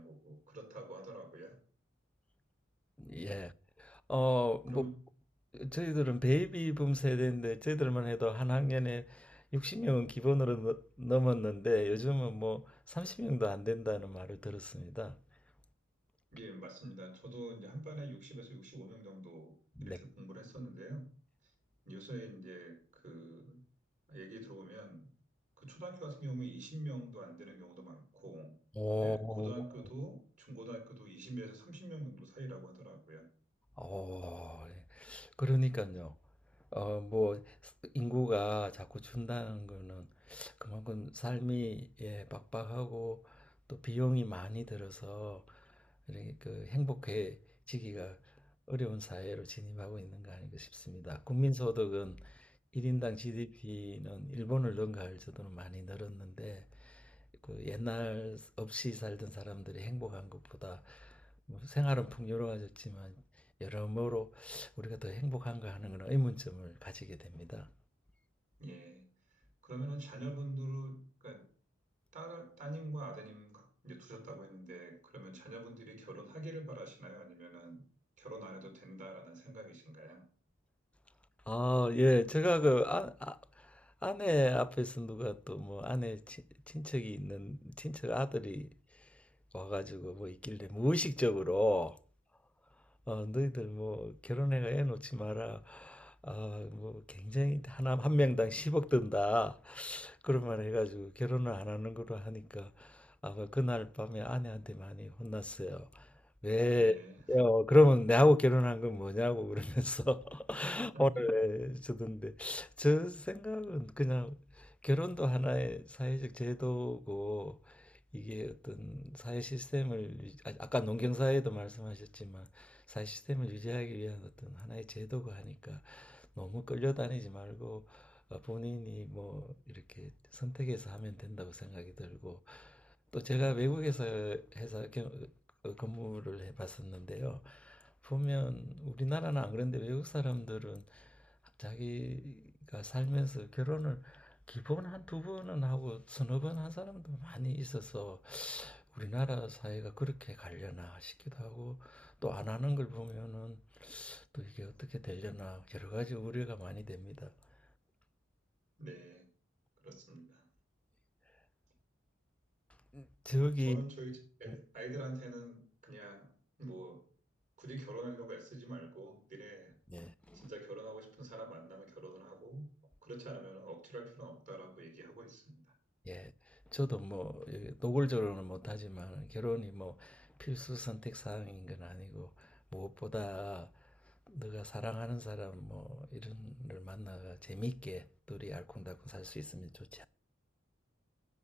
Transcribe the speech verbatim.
오고 그렇다고 하더라고요. 예. 어, 뭐 그럼 저희들은 베이비붐 세대인데 저희들만 해도 한 학년에 육십 명은 기본으로 너- 넘었는데 요즘은 뭐 삼십 명도 안 된다는 말을 들었습니다. 예, 맞습니다. 저도 이제 한 반에 육십에서 육십오 명 정도 네. 이렇게 공부를 했었는데요. 요새 이제 그 얘기 들어보면 그 초등학교 같은 경우에 이십 명도 안 되는 경우도 많고, 예, 오, 고등학교도 중고등학교도 이십 명에서 삼십 명 정도 사이라고 하더라고요. 오, 예. 그러니까요. 어, 뭐 인구가 자꾸 준다는 거는 그만큼 삶이 예, 빡빡하고 또 비용이 많이 들어서 이렇게 그 행복해지기가 어려운 사회로 진입하고 있는 거 아닌가 싶습니다. 국민소득은 일 인당 지디피는 일본을 능가할 정도로 많이 늘었는데 그 옛날 없이 살던 사람들이 행복한 것보다 뭐 생활은 풍요로워졌지만 여러모로 우리가 더 행복한가 하는 그런 의문점을 가지게 됩니다. 예. 그러면은 자녀분들, 그러니까 딸, 따님과 아드님 각- 이제 두셨다고 했는데, 그러면 자녀분들이 결혼하기를 바라시나요? 아니면은 결혼 안 해도 된다라는 생각이신가요? 아, 예, 제가 그 아, 아, 아내 앞에서 누가 또 뭐 아내 친, 친척이 있는 친척 아들이 와가지고 뭐 있길래 무의식적으로 어, 너희들 뭐 결혼해가 애 놓지 마라. 아, 뭐 굉장히 하나 한 명당 십억 든다. 그런 말 해가지고 결혼을 안 하는 거로 하니까 아마 그날 밤에 아내한테 많이 혼났어요. 왜, 예. 어, 그러면 내하고 결혼한 건 뭐냐고 그러면서 오늘 주던데 저 생각은 그냥 결혼도 하나의 사회적 제도고 이게 어떤 사회 시스템을 유- 아- 아까 농경사회도 말씀하셨지만 사회 시스템을 유지하기 위한 어떤 하나의 제도가 하니까 너무 끌려다니지 말고 어, 본인이 뭐 이렇게 선택해서 하면 된다고 생각이 들고 또 제가 외국에서 회사 경- 어, 근무를 해봤었는데요. 보면 우리나라는 안 그런데 외국 사람들은 자기가 살면서 결혼을 기본 한 두 번은 하고 서너 번 한 사람도 많이 있어서 우리나라 사회가 그렇게 가려나 싶기도 하고 또 안 하는 걸 보면은 또 이게 어떻게 되려나 여러 가지 우려가 많이 됩니다. 네, 그렇습니다. 저기 저는 저희 집 애- 아이들한테는 그냥 뭐 굳이 결혼하려고 애쓰지 말고 니네 네. 진짜 결혼하고 싶은 사람 만나면 결혼을 하고 그렇지 않으면 억지로 할 필요는 없다라고 얘기하고 있습니다. 예, 저도 뭐 예, 노골적으로는 못하지만 결혼이 뭐 필수 선택 사항인 건 아니고 무엇보다 너가 사랑하는 사람 뭐 이런 걸 만나가 재밌게 둘이 알콩달콩 살 수 있으면 좋지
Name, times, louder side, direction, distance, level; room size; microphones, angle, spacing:
voice 1, 0.0-1.6 4.7-4.9 16.3-21.1 21.9-23.6 24.1-25.1 25.6-28.6 29.0-33.3 68.6-69.1 69.6-71.5 72.1-77.9 78.2-80.3 106.7-107.2 110.9-111.2 158.8-159.3 159.8-160.5 163.7-166.3 166.6-167.0 167.6-169.8 170.3-172.7 173.0-175.7, right 1 dB, 40° right, 3.6 m, -46 dB
voice 2, 3.0-3.5 3.8-4.9 5.5-15.2 19.8-20.0 28.8-29.5 33.8-36.1 36.7-37.4 37.8-43.2 43.7-45.4 46.1-47.4 47.7-48.2 48.7-52.2 52.7-57.0 57.4-61.2 61.5-63.1 63.6-67.7 81.5-88.7 89.5-92.0 93.1-106.1 106.4-107.0 107.3-132.8 133.1-135.3 135.6-137.8 138.0-141.0 141.6-142.4 142.7-157.3 162.9-163.8 169.9-170.4 176.1-176.3 176.7-183.7 184.3-190.1, left 1 dB, 5° left, 0.4 m, -35 dB
9.5 x 5.8 x 8.2 m
head